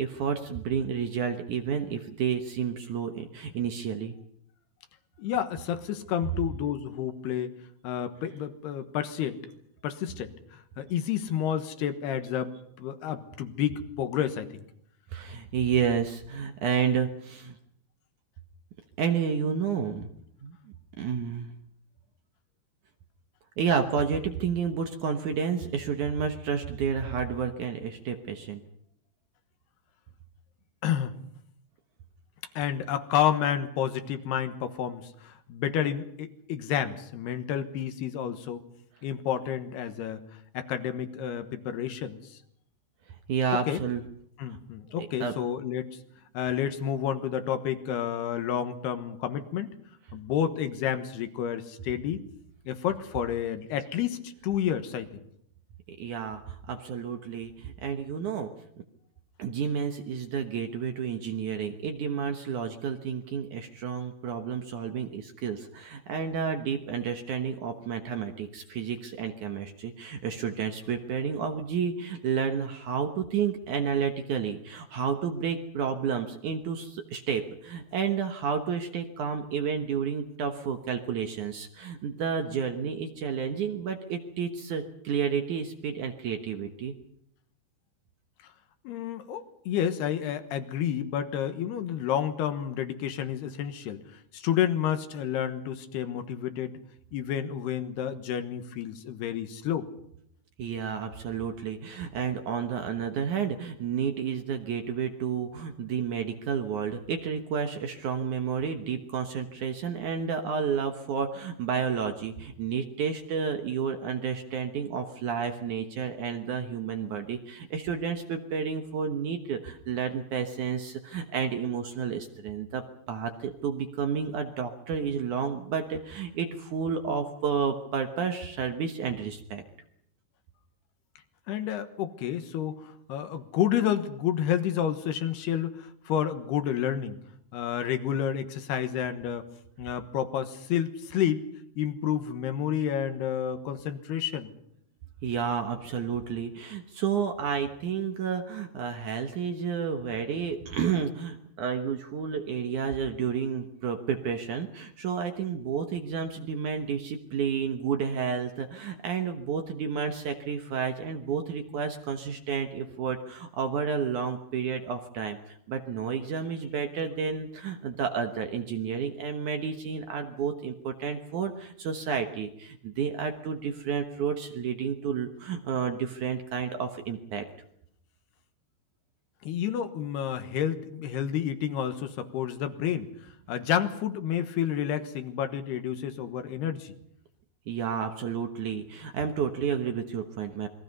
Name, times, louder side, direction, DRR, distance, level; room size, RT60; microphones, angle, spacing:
voice 1, 0.0-4.1 15.1-17.6 19.0-20.1 20.4-20.6 21.0-21.6 23.6-28.6 43.3-44.0 44.5-44.6 45.2-45.3 55.9-58.5 59.4-86.9 100.6-129.6 145.2-177.5 187.7-190.7, right 7 dB, 60° right, 6 dB, 2.2 m, -31 dB
voice 2, 5.2-9.4 9.8-14.6 30.8-31.1 32.6-38.6 39.0-40.2 40.5-42.4 43.7-43.8 44.4-46.0 46.3-49.7 50.1-52.2 52.7-55.1 88.8-94.0 94.3-96.7 97.1-99.9 131.5-137.2 137.5-139.5 139.8-141.5 141.8-144.5 179.4-183.1 183.5-186.9, left 9 dB, 75° left, 9 dB, 3.3 m, -30 dB
28.0 x 22.0 x 5.4 m, 0.69 s
omnidirectional pair, 4.7 m